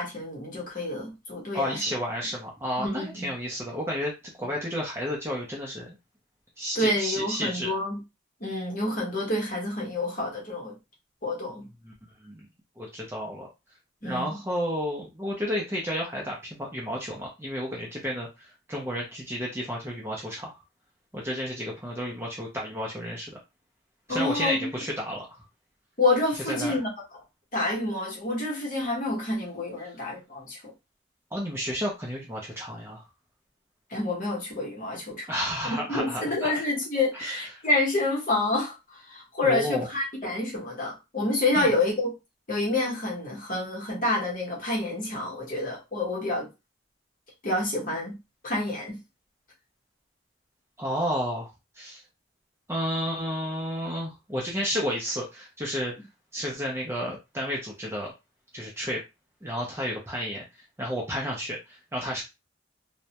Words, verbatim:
庭，你们就可以组队哦，一起啊什么的。玩是吗？啊，那还嗯，挺有意思的。我感觉国外对这个孩子的教育真的是细对，细有细致。很多，嗯，有很多对孩子很友好的这种活动。嗯，我知道了。然嗯，后我觉得也可以教教孩子打乒乓羽毛球嘛，因为我感觉这边的中国人聚集的地方就是羽毛球场。我这认识几个朋友都是羽毛球打羽毛球认识的，虽然我现在已经不哦，去打了，我这就在那儿。附近的打羽毛球，我这附近还没有看见过有人打羽毛球。哦，你们学校肯定有羽毛球场呀。哎，我没有去过羽毛球场，我每次都是去健身房或者去攀哦，岩什么的。我们学校有一个有一面很很很大的那个攀岩墙，我觉得我我比较比较喜欢攀岩。哦，嗯，我之前试过一次，就是是在那个单位组织的，就是 trip，然后它有个攀岩，然后我攀上去，然后它是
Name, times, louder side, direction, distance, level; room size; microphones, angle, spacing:
voice 1, 0.0-1.8 2.8-3.3 6.7-8.0 8.4-10.8 11.2-11.7 14.0-14.4 24.1-24.6 26.0-26.9 27.5-30.7 33.9-35.3 35.9-42.1 42.5-46.5 47.4-48.2 48.4-49.0, left 2 dB, 40° left, 0.9 m, -28 dB
voice 2, 1.5-4.1 4.4-5.9 6.6-7.7 11.8-11.9 12.2-12.5 12.8-13.5 14.0-20.6 21.1-23.4 24.1-25.4 26.5-26.8 31.3-33.0 35.3-36.5 37.1-37.7 39.4-39.9 41.5-41.7 50.8-52.0 52.7-55.9 56.3-58.1 58.5-59.0 59.4-60.4 60.8-62.2, equal, 10° right, 0.5 m, -31 dB
2.2 x 2.1 x 2.8 m
head